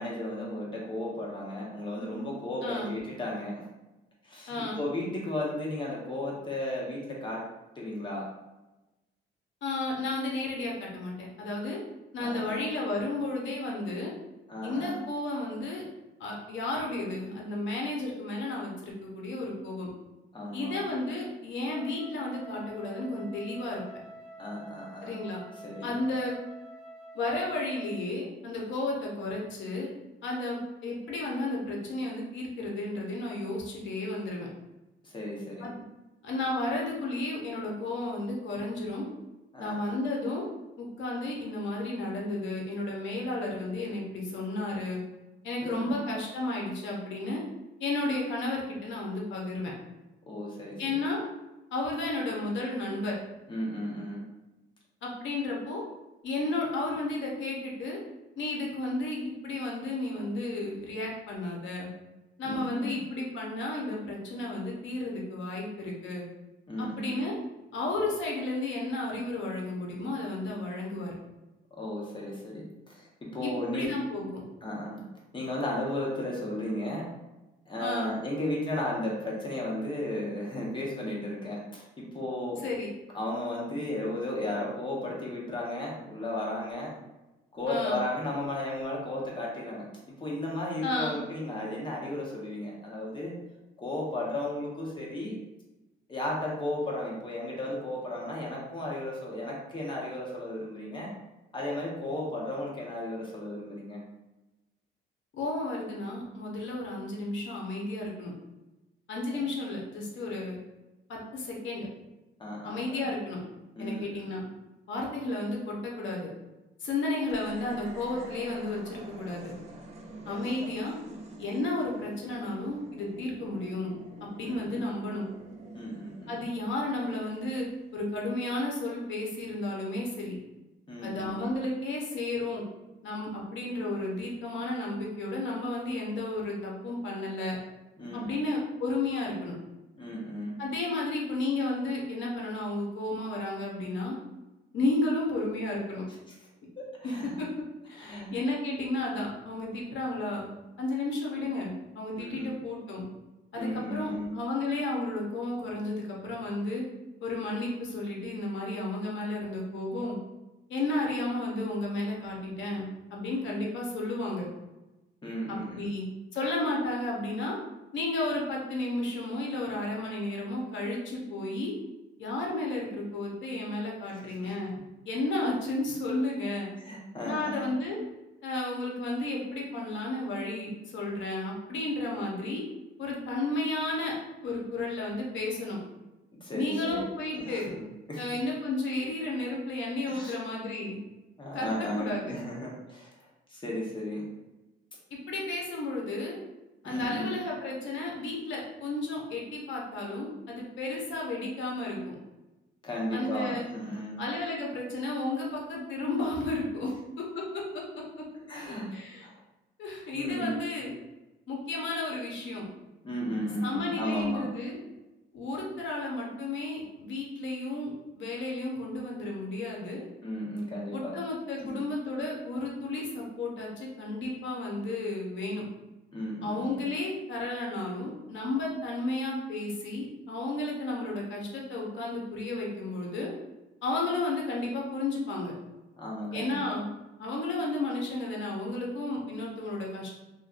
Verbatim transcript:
டயத்துல வந்து உங்ககிட்ட கோவப்படுறாங்க. உங்கள வந்து ரொம்ப கோவப்படுத்தி ஆ. விட்டுட்டாங்க. இப்போ ஆ. வீட்டுக்கு வந்து நீங்க அந்த கோவத்த வீட்ல காட்டுவீங்களா? ஆ நான் வந்து நேரடியா காட்ட மாட்டேன். அதாவது நான் அந்த ஆ. வழியில வரும்பொழுதே வந்து, ஆ, இந்த ஆ. கோவம் வந்து அ யாருடையது? அந்த மேனேஜருக்கு மேல நான் வச்சிருக்கக்கூடிய ஒரு கோவம். இத ஆமா. வந்து என் வீட்ல வந்து காட்டக்கூடாதுன்னு கொஞ்சம் தெளிவா இருப்பேன். ஆ, ஆ, ஆ. சரிங்களா? சரி. அந்த வர வழியிலேயே அந்த கோவத்த குறைச்சு, அந்த எப்படி வந்து அந்த பிரச்சனைய வந்து தீர்க்கிறதுன்றதையும் நான் யோசிச்சுட்டே வந்துருவேன். சரி, சரி. அத் நான் வரதுக்குள்ளேயே என்னோட கோவம் வந்து குறைஞ்சிரும். ஆ. நான் வந்ததும் உட்கார்ந்து இந்த மாதிரி நடந்தது. என்னோட மேலாளர் வந்து என்ன இப்படி சொன்னாரு. எனக்கு ரொம்ப ம். கஷ்டமாயிடுச்சு அப்படின்னு என்னுடைய கணவர்கிட்ட நான் வந்து பகிர்வேன். ஓ! சரி, சரி. ஏன்னா, அவர் தான் என்னோட முதல் நண்பர். ம், ம், ம். அப்படின்றப்போ, என்னோ அவர் வந்து இத கேட்டுட்டு, "நீ இதுக்கு வந்து இப்படி வந்து நீ வந்து ரியாக்ட் பண்ணாத. நம்ம ம், வந்து ம். இப்படி பண்ணா இந்த பிரச்சனை வந்து தீர்றதுக்கு வாய்ப்பு இருக்கு." ம், ம். அப்படின்னு அவரு சைடுலருந்து என்ன அறிவுரை வழங்க முடியுமோ, அத வந்து வழங்குவாரு. ஓ! சரி, சரி. இப்போ நீ இப்படிதான் போகும். ஆ, ஆ. நீங்க வந்து அனுபவத்துல சொல்றீங்க. ஆ ஆ, எங்க வீட்ல நான் அந்த பிரச்சனைய வந்து ஃபேஸ் பண்ணிட்டு இருக்கேன். இப்போ சரி. அவங்க வந்து ஏதோ யாரோ கோவப்படுத்தி விட்டுறாங்க. உள்ள வராங்க. கோவத்துல ஆ, வராங்க. நம்ம மேல எங்க மேல கோவத்த காட்டிர்றாங்க. இப்போ இந்த மாரி ஆ, இருக்கிறவங்களுக்கு நீங்க என்ன அறிவுரை சொல்லுவீங்க? அதாவது கோவப்படுறவங்களுக்கும் சரி, யார்ட்ட கோவப்படுறாங்க இப்போ என்கிட்ட வந்து கோவப்படுறாங்கன்னா, எனக்கும் அறிவுரை சொல் எனக்கு என்ன அறிவுரை சொல்ல விரும்புறீங்க? அதே மாரி கோவப்படுறவங்களுக்கு என்ன அறிவுரை சொல்ல விரும்புறீங்க? கோவம் வருதுன்னா, முதல்ல ஒரு ஐந்து நிமிஷம் அமைதியா இருக்கணும். ஐந்து அ, நிமிஷம் இல்ல. ஜஸ்ட் ஒரு பத்து செகண்ட் ஆ, ஆ, ஆ. அமைதியா இருக்கணும். என்ன ம், ம். கேட்டீங்கன்னா. வார்த்தைகள வந்து கொட்டக்கூடாது. சிந்தனைகள வந்து அந்த கோவத்திலேயே வந்து வச்சிருக்க கூடாது. அமைதியா, என்ன ஒரு பிரச்சனைனாலும் இத தீர்க்க முடியும் அப்படின்னு ம், வந்து ம். நம்பணும். ம், ம், ம். அது யாரு நம்மள வந்து ஒரு கடுமையான சொல் பேசியிருந்தாலுமே சரி, ம், அது ம். அவங்களுக்கே சேரும். நம் அப்படின்ற ஒரு தீர்க்கமான நம்பிக்கையோட நம்ம வந்து எந்த ஒரு தப்பும் பண்ணல ம். அப்படின்னு பொறுமையா இருக்கணும். ம், ம். அதே மாதிரி இப்ப நீங்க வந்து என்ன பண்ணணும், அவங்க கோவமா வராங்க அப்படின்னா, நீங்களும் பொறுமையா இருக்கணும். என்ன கேட்டீங்கன்னா அதான். அவங்க திட்டுறாங்களா? ஐந்து நிமிஷம் விடுங்க. அவங்க திட்டிட்டு ம். போட்டும். ம், ம், அதுக்கப்புறம் ம். அவங்களே அவங்களோட கோவம் குறைஞ்சதுக்கு அப்புறம் வந்து ஒரு மன்னிப்பு சொல்லிட்டு, இந்த மாரி அவங்க மேல இருந்த கோபம், என்ன அறியாம வந்து உங்க மேல காட்டிட்டேன். அப்படின்னு கண்டிப்பா சொல்லுவாங்க. ம், ம், அப்படி ம். சொல்ல மாட்டாங்க அப்படின்னா, நீங்க ஒரு பத்து நிமிஷமோ, இல்ல ஒரு அரை மணி நேரமோ கழிச்சு போயி, யார் மேல இருக்கிற கோவத்த என் மேல காட்டுறீங்க? என்ன ஆச்சுன்னு சொல்லுங்க. அ, நான் அத அ. வந்து அ உங்களுக்கு வந்து எப்படி பண்ணலான்னு வழி சொல்றேன். அப்படின்ற மாதிரி ஒரு தன்மையான ஒரு குரல்ல வந்து பேசணும். சரி, சரி. நீங்களும் போயிட்டு அ இன்னும் கொஞ்சம் எரியிற நெருப்புல எண்ணெய ஊத்துற மாதிரி அ, அ, கத்தக்கூடாது. அ. சரி, சரி. இப்படி பேசும்பொழுது, அந்த ம், ம். அலுவலக பிரச்சனை வீட்ல கொஞ்சம் எட்டி பார்த்தாலும், அது பெருசா வெடிக்காம இருக்கும். அந்த கண்டிப்பா. ம், ம். அலுவலக பிரச்சனை உங்க பக்கம் திரும்பாம இருக்கும். இது ம், ம். வந்து முக்கியமான ஒரு விஷயம். ம், ம், ம், ம். ஆமாமா. சமநிலைன்றது ஒருத்தரால மட்டுமே வீட்லயும், வேலையிலயும் கொண்டு வந்துர முடியாது. ம், ம். கண்டிப்பா. ஒட்டுமொத்த குடும்பத்தோட ஒரு துளி சப்போர்ட் ஆச்சு கண்டிப்பா வந்து வேணும். ம், ம், ம். அவங்களே தரலனாலும், நம்ப தன்மையா பேசி, அவங்களுக்கு நம்மளோட கஷ்டத்த உட்கார்ந்து புரிய வைக்கும்பொழுது, அவங்களும் வந்து கண்டிப்பா புரிஞ்சுப்பாங்க. ஆமா, ஏன்னா, கண்டிப்பா. அவங்களும் வந்து மனுஷங்க தானே! அவங்களுக்கும் இன்னொருத்தவங்களோட கஷ்டம்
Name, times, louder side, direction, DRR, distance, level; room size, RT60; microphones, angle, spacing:
voice 1, 0.0-3.7 4.2-7.4 7.8-8.3 12.2-12.6 14.5-15.0 20.3-20.8 24.4-25.2 25.6-26.0 35.0-35.7 39.5-40.0 45.6-46.0 50.3-51.0 53.5-54.2 62.4-63.0 66.7-67.2 71.8-73.9 74.6-75.0 75.3-77.0 77.7-82.6 83.1-86.9 87.5-93.3 93.8-95.4 96.1-101.1 101.5-104.0 112.4-113.0 113.8-114.3 120.2-120.7 124.4-124.9 125.7-126.4 130.9-131.6 138.0-138.4 140.0-140.6 146.3-146.4 146.8-147.3 147.9-148.3 152.2-152.5 153.5-154.3 165.2-165.8 174.2-174.5 176.8-177.7 186.4-187.0 187.3-187.8 188.1-188.2 190.0-190.4 191.4-193.1 193.5-194.2 196.8-197.3 202.8-204.2 208.5-208.9 209.2-209.4 210.1-210.6 213.0-214.4 220.2-221.2 221.6-221.8 226.1-226.8 236.0-236.8, left 1 dB, 25° left, -4 dB, 0.9 m, -35 dB
voice 2, 2.6-2.9 4.5-4.8 9.6-11.8 12.1-14.1 14.6-15.8 16.2-19.9 20.5-23.8 25.0-25.4 25.8-26.3 27.1-29.9 30.2-34.5 35.6-35.8 36.2-39.1 39.6-40.5 40.8-45.0 45.4-47.4 47.8-49.7 50.8-51.2 51.7-53.2 55.0-55.8 56.2-58.0 58.4-61.9 62.4-66.2 66.8-67.3 67.7-71.1 73.4-74.4 77.8-78.1 82.6-82.9 87.7-88.0 90.8-91.2 105.3-108.3 109.1-110.6 111.1-111.9 112.6-113.4 113.8-114.4 114.9-116.3 116.8-119.5 120.3-121.0 121.4-125.2 126.3-127.6 127.9-130.4 131.0-132.6 133.0-137.6 138.1-139.5 140.6-144.2 144.7-146.0 147.0-147.1 147.4-147.5 147.9-150.5 150.8-153.0 153.5-156.8 157.2-160.2 160.7-162.9 163.1-164.5 165.5-166.0 166.3-167.6 167.9-171.7 172.2-174.7 175.0-176.7 177.2-178.0 178.4-182.6 183.0-184.1 184.4-185.8 186.5-187.7 188.2-191.0 191.5-192.3 195.3-196.4 196.8-202.1 203.1-203.7 204.2-206.9 207.2-207.8 208.9-209.3 209.8-210.9 211.5-212.6 213.6-214.8 215.3-220.0 220.9-225.6 226.4-233.3 233.8-235.5 236.3-236.9 237.2-240.1, left 2 dB, 70° left, -1 dB, 0.7 m, -33 dB
Wind instrument woodwind instrument, 21.7-28.1, right 1 dB, 5° right, 1.0 m, -47 dB
sound 1, 117.3-128.6, right 2 dB, 35° right, 0.5 m, -47 dB
2.5 x 2.2 x 2.4 m, 1.0 s
cardioid pair, 90°, 20 cm